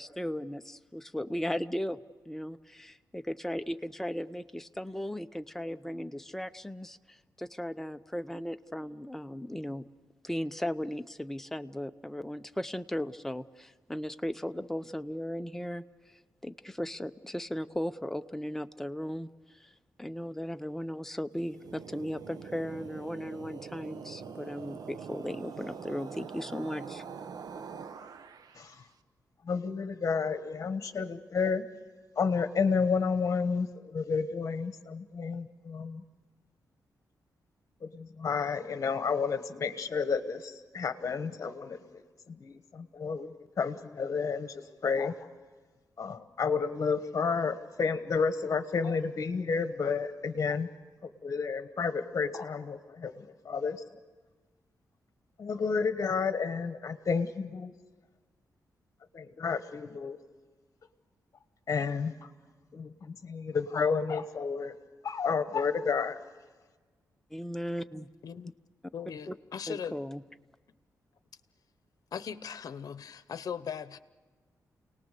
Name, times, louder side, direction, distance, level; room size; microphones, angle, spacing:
voice 1, 0.0-2.0 2.3-9.8 10.2-16.1 16.4-19.7 20.0-27.0 67.3-68.1 69.3-69.4 69.7-70.2, equal, 5° left, 0.7 m, -37 dB
sound 1, 21.4-28.8, right 6 dB, 75° right, 1.0 m, -44 dB
voice 2, 29.4-31.6 32.2-36.0 37.8-42.0 42.3-45.3 46.0-50.7 51.2-53.8 55.4-57.7 59.1-60.2 61.7-62.1 62.7-64.7 65.0-66.2, left 5 dB, 50° left, 1.2 m, -31 dB
voice 3, 68.9-70.0 72.1-74.0, left 7 dB, 65° left, 0.9 m, -39 dB
30.0 x 19.0 x 6.7 m
cardioid pair, 100°, 7 cm